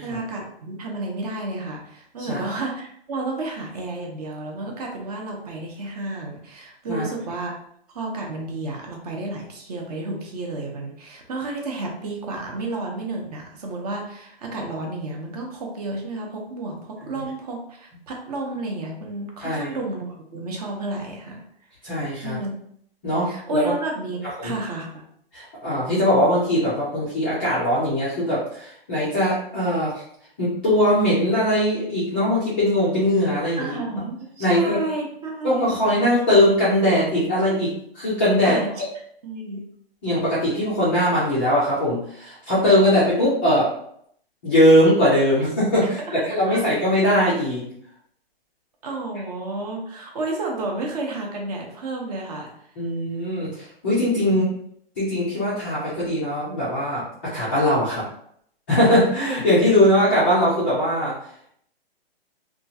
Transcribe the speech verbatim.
เวลาครับ กัดทำอะไรไม่ได้เลยค่ะ มันเหใมชือนกับว่า ่ เราต้องไปหาแอร์อย่างเดียว แล้วมันก็กลายเป็นว่าเราไปได้แค่ห้าง เราครรู้สึกวั่บ า พออากาศมันดีอะ เราไปได้หลายที่ เราไปได้ทุกที่เลย มัน มันค่อนข้างที่จะแฮปปีกว่า ไม่ร้อนไม่เหนอะหนะ สมมุติว่าอากาศร้อน อย่างเงี้ย มันก็พกเยอะ ใช่ไหมคะ พกหมวก พกร่ม พกพัดลม อะไรอย่างเงี้ย มันใคช่่ อนข้างรุงรัง ไม่ชอบเท่าไรอะค่ะ ใช่ครัอืม บ เนาะ อุแ๊ลย ้ว แล้วแบบนี้ ครับผคม ่ะ ๆ อ่า ที่จะบอกว่าบางทีแบบว่า บางทีอากาศร้อน อย่างเงี้ย คือแบบไหนจะ เอ่อ อือ ตัวเหม็นอะไรอีกเนาะ บางทีเป็นหง่งเป็นเหงื่อ อะไรอยอ่ะางงี้ ฮะ ไหในชจะต้อง่ ๆ มาคอยนั่งเติมกันแดดอีก อะไรอีก คือกันแดอา ด ใช่ อย่างปกติพี่เป็นคนหน้ามันอยู่แล้วอะครับผม พอเติมกันแดดไปปุ๊บ เอ่อ เยิ้มกว่าเดิม แต่ถ้าเราไม่ใส่ก็ไม่ได้อีก อ๋อ อุ๊ย ส่วนตัวไม่เคยทากันแดดเพิ่มเลยค่ะ อืม อุ๊ย จริง ๆ จริง ๆ พี่ว่าทาไปก็ดีเนาะ แบบว่าอากาศบ้านเราอะครับ อย่างที่รู้เนาะ อากาศบ้านเราคือแบบว่า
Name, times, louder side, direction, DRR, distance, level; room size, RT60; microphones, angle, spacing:
voice 1, 0.0-7.5 7.9-21.4 22.2-22.5 23.2-25.0 33.6-35.7 38.4-38.7 39.2-39.6 45.8-46.6 48.8-52.5, right 2 dB, 40° right, 0 dB, 0.7 m, -31 dB
voice 2, 19.4-19.7 21.8-22.4 23.0-23.7 24.2-24.5 25.3-30.0 30.4-33.8 34.4-34.8 35.4-38.6 40.0-43.7 44.4-47.7 52.8-54.5 55.0-58.0 58.7-61.1, equal, 10° left, -10 dB, 0.3 m, -20 dB
2.9 x 2.3 x 2.7 m, 0.68 s
hypercardioid pair, 150°, 31 cm